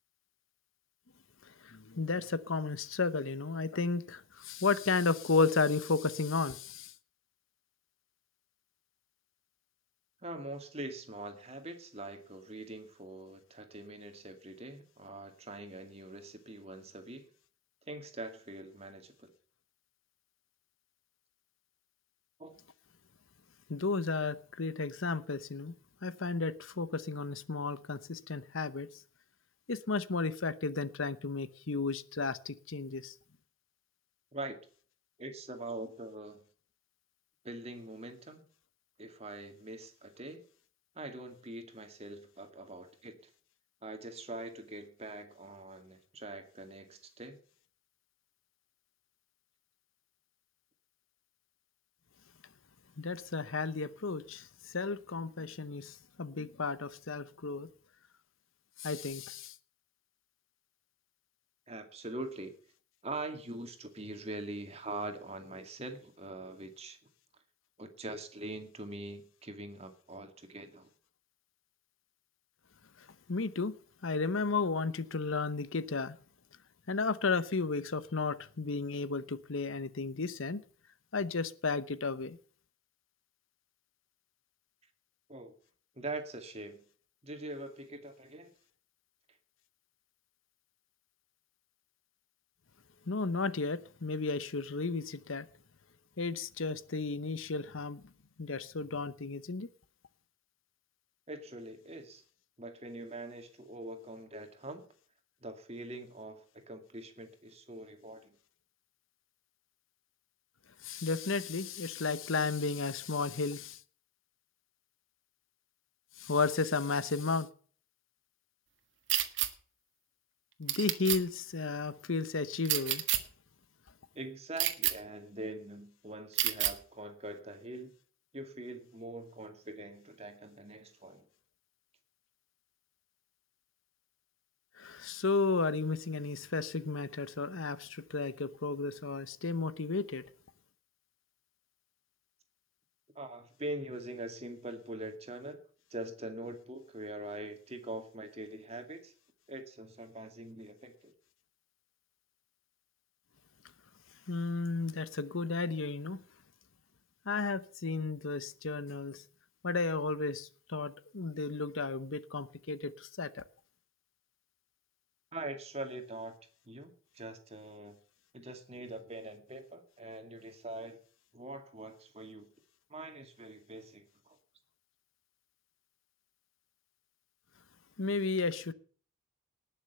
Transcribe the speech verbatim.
That's a common struggle, you know. I think, what kind of goals are you focusing on? Uh, mostly small habits like uh, reading for thirty minutes every day or trying a new recipe once a week. Things that feel manageable. Those are great examples, you know. I find that focusing on small, consistent habits is much more effective than trying to make huge, drastic changes. Right. It's about uh, building momentum. If I miss a day, I don't beat myself up about it. I just try to get back on track the next day. That's a healthy approach. Self compassion is a big part of self growth, I think. Absolutely. I used to be really hard on myself, uh, which would just lead to me giving up altogether. Me too. I remember wanting to learn the guitar, and after a few weeks of not being able to play anything decent, I just packed it away. Oh, that's a shame. Did you ever pick it up again? No, not yet. Maybe I should revisit that. It's just the initial hump that's so daunting, isn't it? It really is. But when you manage to overcome that hump, the feeling of accomplishment is so rewarding. Definitely, it's like climbing a small hill versus a massive mountain. The hills uh, feels achievable. Exactly. And then once you have conquered the hill, you feel more confident to tackle the next one. So, are you missing any specific methods or apps to track your progress or stay motivated? I've been using a simple bullet journal, just a notebook where I tick off my daily habits. It's uh, surprisingly effective. Hmm, that's a good idea, you know. I have seen those journals, but I always thought they looked a bit complicated to set up. Ah, it's really not you. Just uh, you just need a pen and paper, and you decide what works for you. Mine is very basic. Maybe I should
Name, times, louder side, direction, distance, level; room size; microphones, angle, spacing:
voice 1, 1.6-6.9 23.7-25.7 26.0-28.9 29.7-33.1 53.0-54.5 54.7-57.7 58.8-59.5 73.3-73.8 74.0-76.2 76.9-80.6 81.1-82.4 93.1-95.4 96.2-98.0 98.4-99.7 110.8-113.8 116.2-117.5 120.6-123.0 134.8-140.2 154.3-156.2 157.3-159.2 159.6-163.4 178.0-178.7, left 4 dB, 75° left, 0.9 m, -33 dB
voice 2, 10.2-17.3 17.9-19.3 22.4-22.5 34.3-34.6 35.2-36.4 37.4-38.4 39.0-40.4 41.0-43.3 43.8-47.4 61.7-62.5 63.0-67.0 67.8-70.9 85.3-85.5 86.0-86.8 87.2-88.5 101.3-102.2 102.6-104.8 105.4-108.4 124.1-127.9 128.3-131.2 143.2-145.6 145.9-149.1 149.5-151.1 165.3-166.4 166.7-167.9 168.3-171.0 171.3-172.5 172.9-174.4, right 1 dB, 30° right, 2.2 m, -43 dB
sound 1, 119.1-119.5 120.7-121.2 122.6-123.2 124.6-124.9 126.4-126.7, right 13 dB, 60° right, 1.7 m, -29 dB
19.5 x 6.9 x 6.8 m
head